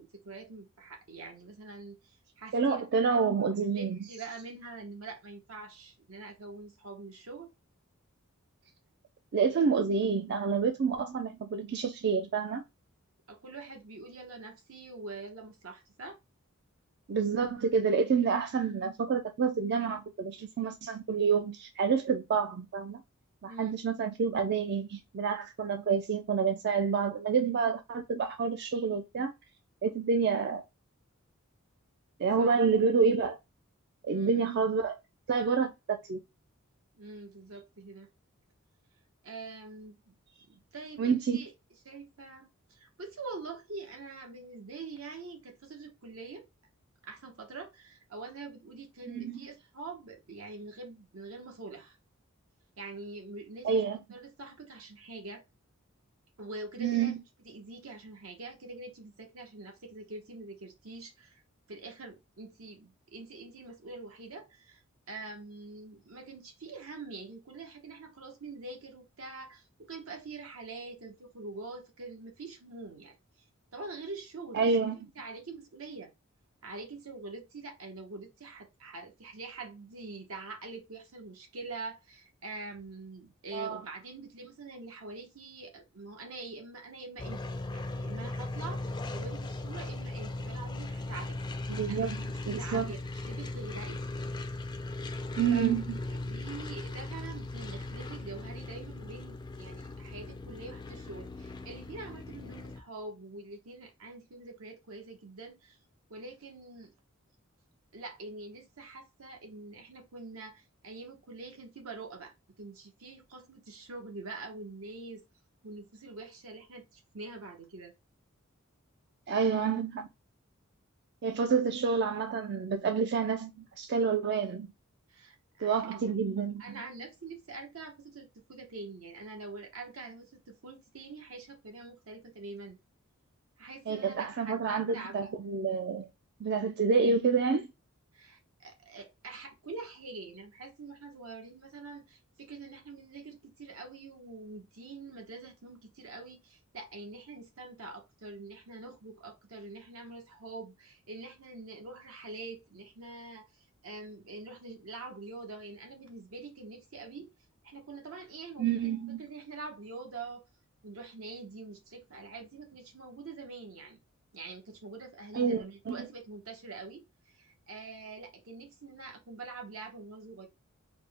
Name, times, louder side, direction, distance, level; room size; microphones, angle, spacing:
voice 1, 0.0-3.2 3.7-7.5 13.3-16.2 23.5-23.8 32.4-32.6 34.1-34.5 36.9-38.1 39.2-40.2 40.5-41.5 41.9-46.5 47.0-52.0 52.8-53.8 54.1-55.4 56.4-57.2 57.4-61.4 61.7-64.8 65.1-73.2 73.7-76.1 76.6-91.4 91.9-92.1 92.5-94.0 95.5-95.8 96.1-105.8 106.1-106.9 107.9-115.2 115.6-117.9 125.1-125.8 126.6-132.8 133.6-135.3 138.1-153.5 153.8-157.3 157.6-158.9 159.2-160.4 160.8-164.0 164.3-167.0 167.3-170.5, right 3 dB, 80° right, 1.0 m, -45 dB
voice 2, 2.5-4.0 9.3-12.6 17.1-23.0 23.4-29.3 29.8-30.6 32.2-33.4 34.1-35.0 35.3-36.2 41.0-41.4 49.1-49.4 53.6-54.0 56.8-57.2 74.5-75.0 83.5-83.8 91.7-92.2 92.5-92.9 95.4-96.0 119.3-120.1 121.2-124.7 125.6-126.6 133.9-136.1 136.4-137.7 158.6-159.2 165.3-166.0, right 5 dB, 50° right, 0.4 m, -28 dB
sound 1, 87.2-102.8, left 2 dB, 20° left, 0.3 m, -38 dB
4.1 x 2.1 x 3.3 m
head